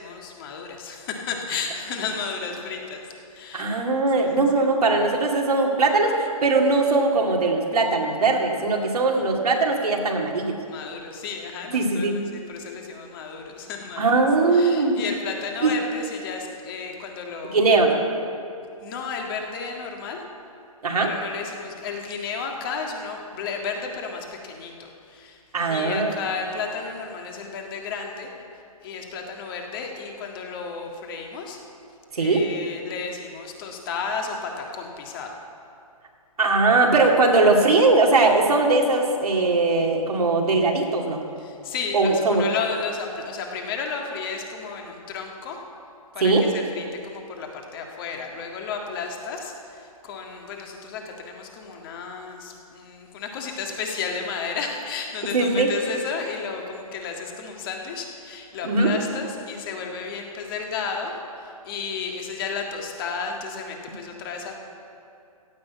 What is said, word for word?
Unas maduras, unas maduras fritas. Ah, no, no, no, para nosotros son plátanos, pero no son como de los plátanos verdes, sino que son los plátanos que ya están amarillos. Maduros, sí, ajá. Sí, sí, sí. Sí, por eso le decimos maduros. maduros. Ah. Y el plátano verde, si ya es eh, cuando lo... Guineo. No, el verde normal. Ajá. Pero no le decimos... El guineo acá es uno verde, pero más pequeñito. Ah. Y acá el plátano normal es el verde grande, y es plátano verde, y cuando lo freímos... ¿Sí? Eh, le decimos tostadas o patacón pisado. Ah, pero cuando lo fríen, o sea, son de esas eh, como delgaditos, ¿no? Sí, o los, son... uno los, los, o sea, primero lo fríes como en un tronco para ¿sí? que se frite como por la parte de afuera. Luego lo aplastas con, pues nosotros acá tenemos como unas, una cosita especial de madera donde sí, tú metes sí. eso y lo como que le haces como un sándwich, lo aplastas uh-huh. y se vuelve bien pues delgado. Y eso ya es la tostada, entonces se mete pues otra vez a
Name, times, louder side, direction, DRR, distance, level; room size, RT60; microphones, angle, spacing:
voice 1, 0.0-3.7 4.2-4.7 9.1-9.3 10.7-14.2 14.5-17.7 18.8-20.2 21.0-25.4 25.7-28.3 28.8-31.6 32.2-35.3 41.4-45.6 46.1-64.5, left 5 dB, 35° left, 2 dB, 1.8 m, -33 dB
voice 2, 3.5-10.5 11.7-12.2 14.0-15.1 15.6-15.7 17.5-17.9 20.8-21.1 25.5-26.1 32.1-32.5 36.4-41.2 41.9-42.4 46.2-46.5 55.3-55.7 58.6-58.9, right 3 dB, 85° right, 1 dB, 2.3 m, -20 dB
16.0 x 6.4 x 8.4 m, 2.5 s
hypercardioid pair, 145°, 19 cm